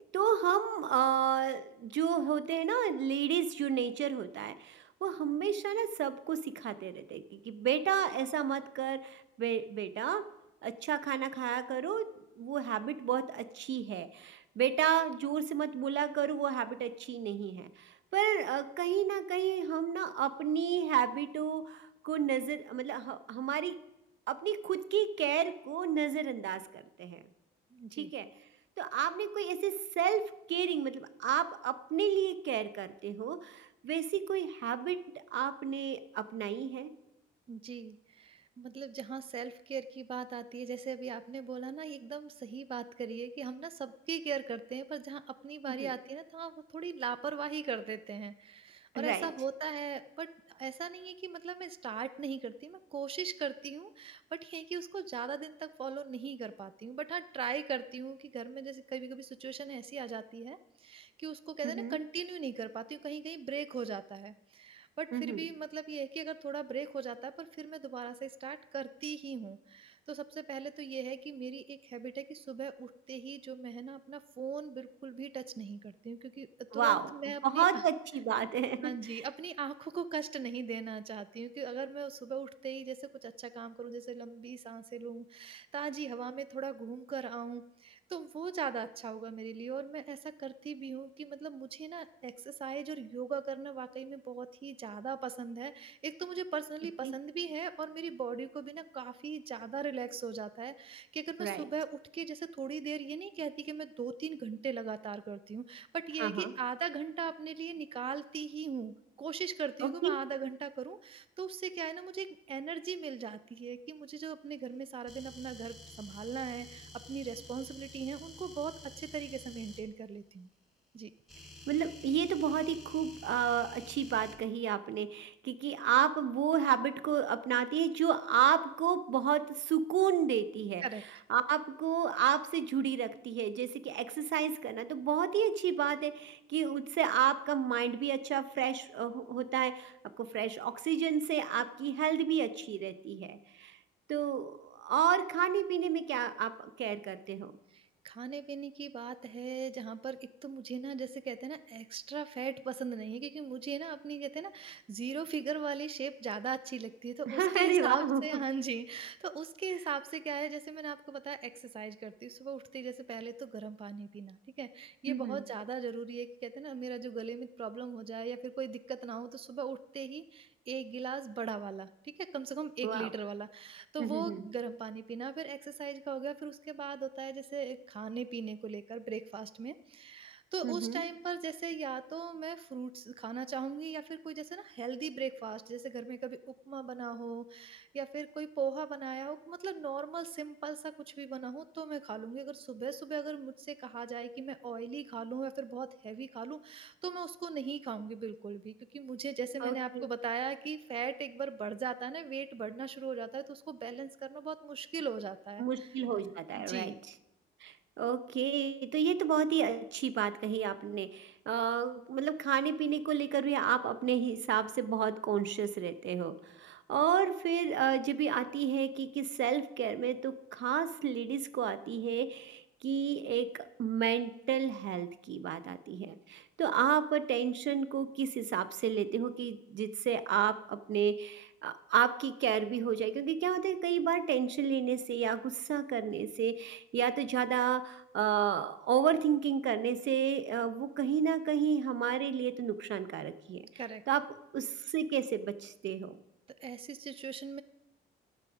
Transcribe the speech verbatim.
तो हम अ, जो होते हैं ना लेडीज़ जो नेचर होता है वो हमेशा ना सबको सिखाते रहते हैं कि, कि बेटा ऐसा मत कर, बे, बेटा अच्छा खाना खाया करो, वो हैबिट बहुत अच्छी है, बेटा ज़ोर से मत बोला करो, वो हैबिट अच्छी नहीं है। पर अ, कहीं ना कहीं हम ना अपनी हैबिटों को नज़र मतलब ह- हमारी अपनी खुद की केयर को नज़रअंदाज करते हैं। ठीक जी। है। तो आपने कोई ऐसे सेल्फ केयरिंग मतलब आप अपने लिए केयर करते हो, वैसी कोई हैबिट आपने अपनाई है? जी। मतलब जहाँ सेल्फ केयर की बात आती है, जैसे अभी आपने बोला ना, ये एकदम सही बात करी है कि हम ना सबकी केयर करते हैं, पर जहाँ अपनी बारी हुँ, आती है ना, तो हम थोड़ी लापरवाही कर देते हैं। और ऐसा राइट। होता है, बट ऐसा नहीं है कि मतलब मैं स्टार्ट नहीं करती, मैं कोशिश करती हूँ, बट ये है कि उसको ज़्यादा दिन तक फ़ॉलो नहीं कर पाती हूँ। बट हाँ, ट्राई करती हूँ कि घर में जैसे कभी-कभी सिचुएशन ऐसी आ जाती है कि उसको कहते हुँ, हैं ना, हुँ। कंटिन्यू नहीं कर पाती हूँ, कहीं-कहीं ब्रेक हो जाता है। बट हुँ, फिर भी हुँ। मतलब ये है कि अगर थोड़ा ब्रेक हो जाता है, पर फिर मैं दोबारा से स्टार्ट करती ही हूँ। तो सबसे पहले तो ये है कि मेरी एक हैबिट है कि सुबह उठते ही जो मैं है ना, अपना फ़ोन बिल्कुल भी टच नहीं करती हूँ, क्योंकि वॉव! तुरंत मैं अपनी बहुत अच्छी बात है। हाँ जी, अपनी आँखों को कष्ट नहीं देना चाहती हूँ कि अगर मैं सुबह उठते ही जैसे कुछ अच्छा काम करूँ, जैसे लंबी साँसें लूँ, ताज़ी हवा में थोड़ा घूम कर आऊँ, तो वो ज़्यादा अच्छा होगा मेरे लिए। और मैं ऐसा करती भी हूँ कि मतलब मुझे ना एक्सरसाइज़ और योगा करना वाक़ई में बहुत ही ज़्यादा पसंद है। एक तो मुझे पर्सनली ओके, पसंद भी है, और मेरी बॉडी को भी ना काफ़ी ज़्यादा रिलैक्स हो जाता है कि अगर मैं सुबह राइट। उठ के जैसे थोड़ी देर, ये नहीं कहती कि मैं दो तीन घंटे लगातार करती हूँ, बट ये हाँ, है कि हाँ। आधा घंटा अपने लिए निकालती ही हूँ। कोशिश करती हूँ कि ओके। मैं आधा घंटा करूँ, तो उससे क्या है ना, मुझे एक एनर्जी मिल जाती है कि मुझे जो अपने घर में सारा दिन अपना घर सँभालना है, अपनी रिस्पॉन्सिबिलिटी है, उनको बहुत अच्छे तरीके से मेंटेन कर लेती हूँ। जी। मतलब ये तो बहुत ही खूब अ, अच्छी बात कही आपने, क्योंकि आप वो हैबिट को अपनाती है जो आपको बहुत सुकून देती है, करेक्ट। आपको आपसे जुड़ी रखती है, जैसे कि एक्सरसाइज करना तो बहुत ही अच्छी बात है कि उससे आपका माइंड भी अच्छा फ्रेश अ, हो होता है, आपको फ्रेश ऑक्सीजन से आपकी हेल्थ भी अच्छी रहती है। तो और खाने-पीने में क्या आप केयर करते हो? खाने-पीने की बात है, जहाँ पर एक तो मुझे ना, जैसे कहते हैं ना, एक्स्ट्रा फैट पसंद नहीं है, क्योंकि मुझे ना अपनी कहते हैं ना, ज़ीरो फिगर वाली शेप ज़्यादा अच्छी लगती है। तो उसके अरे हिसाब वाह! से हाँ जी, तो उसके हिसाब से क्या है, जैसे मैंने आपको बताया, एक्सरसाइज़ करती हूँ। सुबह उठते ही जैसे पहले तो गर्म पानी पीना, ठीक है? ये हुँ, बहुत हुँ। ज़्यादा ज़रूरी है कि कहते हैं ना, मेरा जो गले में प्रॉब्लम हो जाए या फिर कोई दिक्कत ना हो, तो सुबह उठते ही एक गिलास बड़ा वाला, ठीक है? कम से कम एक वाह! लीटर वाला। तो हुँ, वो हुँ, हुँ। गर्म पानी पीना, फिर एक्सरसाइज का हो गया, फिर उसके बाद होता है जैसे खाने-पीने को लेकर ब्रेकफ़ास्ट में। तो हुँ, उस टाइम हुँ। पर जैसे या तो मैं फ्रूट्स खाना चाहूँगी, या फिर कोई जैसे ना हेल्दी ब्रेकफ़ास्ट, जैसे घर में कभी उपमा बना हो या फिर कोई पोहा बनाया हो, मतलब नॉर्मल सिंपल सा कुछ भी बना हो, तो मैं खा लूँगी। अगर सुबह-सुबह अगर मुझसे कहा जाए कि मैं ऑयली खा लूँ या फिर बहुत हेवी खा लूँ, तो मैं उसको नहीं खाऊँगी बिल्कुल भी, क्योंकि मुझे, जैसे मैंने ओके। आपको बताया, कि फैट एक बार बढ़ जाता है ना, वेट बढ़ना शुरू हो जाता है, तो उसको बैलेंस करना बहुत मुश्किल हो जाता है। मुश्किल हो जाता है, जी। राइट। ओके, तो ये तो बहुत ही अच्छी बात कही आपने। अ, मतलब खाने-पीने को लेकर भी आप अपने हिसाब से बहुत कॉन्शियस रहते हो। और फिर अ, जब भी आती है कि कि सेल्फ केयर में तो ख़ास लेडीज़ को आती है कि एक मेंटल हेल्थ की बात आती है। तो आप टेंशन को किस हिसाब से लेते हो कि जिससे आप अपने अ, आपकी केयर भी हो जाए? क्योंकि क्या होता है कई बार टेंशन लेने से या गुस्सा करने से या तो ज़्यादा ओवर थिंकिंग करने से अ, वो कहीं ना कहीं हमारे लिए तो नुकसानकारक ही है। तो करेक्ट। आप उससे कैसे बचते हो? तो ऐसी सिचुएशन में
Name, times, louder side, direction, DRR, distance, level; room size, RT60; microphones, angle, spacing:
voice 1, 0.1-10.2 10.6-12.0 12.4-17.7 18.1-21.8 22.0-23.8 24.3-27.2 28.0-28.3 28.8-30.2 30.5-35.0 35.3-36.9 45.6-45.9 48.9-49.3 61.6-62.0 65.1-65.4 76.7-77.1 77.4-78.9 97.0-97.1 101.4-101.6 106.2-106.5 109.8-110.1 121.7-130.8 131.3-143.7 144.1-147.5 157.3-158.2 165.1-165.4 172.8-173.1 174.0-174.4 180.6-181.0 199.6-200.0 205.6-206.9 207.6-223.5 223.8-243.6 244.1-244.2 244.5-246.1, right 9 dB, 65° right, 13 dB, 0.6 m, -31 dB
voice 2, 27.7-28.1 37.5-76.5 76.7-77.8 78.8-120.5 120.9-121.1 130.8-131.2 147.7-206.0 206.5-207.0 243.8-244.0 246.5-247.6, right 6 dB, 30° right, 14 dB, 0.4 m, -39 dB
sound 1, 115.1-119.8 121.3-124.3, left 1 dB, ahead, 3.7 m, -51 dB
12.0 x 9.6 x 6.1 m, 0.89 s
cardioid pair, 90°, 20 cm